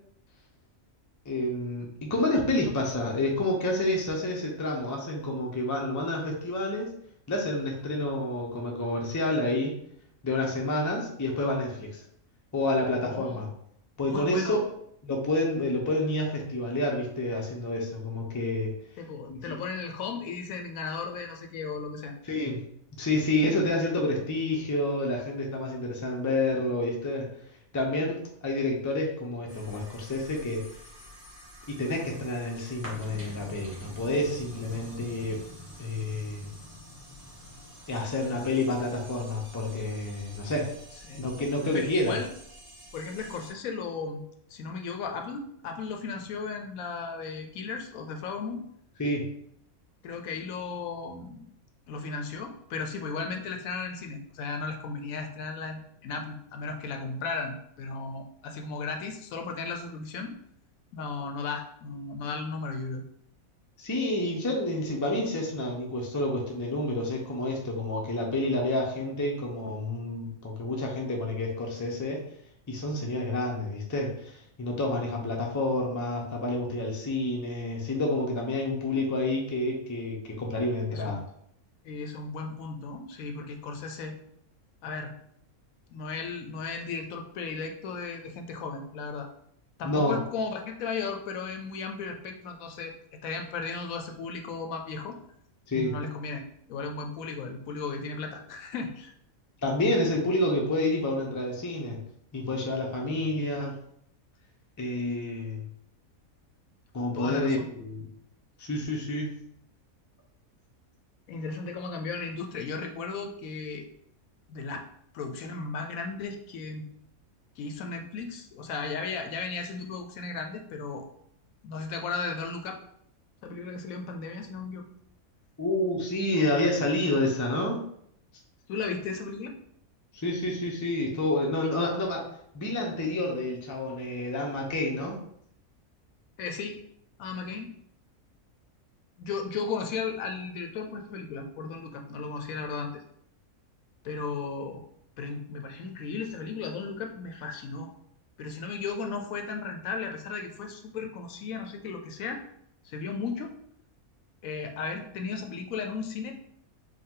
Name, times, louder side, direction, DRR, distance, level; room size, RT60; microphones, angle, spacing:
voice 1, 1.2-6.9 7.3-9.8 10.2-12.0 12.5-13.5 14.0-14.7 15.0-18.7 19.3-19.6 22.2-22.6 23.0-27.3 27.7-30.6 31.7-35.4 35.8-36.5 37.9-40.7 41.1-42.2 49.0-49.3 63.8-72.3 72.7-81.2 89.8-90.2 95.7-96.0 99.6-102.0 102.3-103.8 104.8-105.6 106.9-108.1 108.6-109.4 125.6-127.8 130.1-132.2 132.5-135.2, left 1 dB, 20° left, 0 dB, 0.4 m, -29 dB
voice 2, 13.0-13.4 14.0-14.6 19.0-22.1 41.1-41.2 41.7-42.3 42.9-44.2 44.5-48.6 50.0-51.5 51.9-60.3 60.9-63.0 80.9-81.2 81.8-84.2 84.8-85.1 85.9-89.3 89.8-92.9 93.2-95.2 95.7-96.4 96.7-99.1 107.2-107.7 111.3-113.9 114.5-114.8 115.1-116.9 117.6-121.0 121.6-122.8 123.4-124.9 126.2-126.5 128.7-129.6 131.5-131.7 136.4-136.8 137.2-137.7 139.2-143.0 144.0-144.8 145.2-147.9 148.4-152.4 152.8-153.5 154.4-156.3, left 4 dB, 80° left, 4 dB, 1.0 m, -35 dB
sound 1, 29.5-43.5, equal, 30° right, 1.4 m, -51 dB
sound 2, 32.8-40.8, left 1 dB, 10° right, 1.4 m, -47 dB
4.8 x 2.3 x 3.7 m, 0.70 s
omnidirectional pair, 1.5 m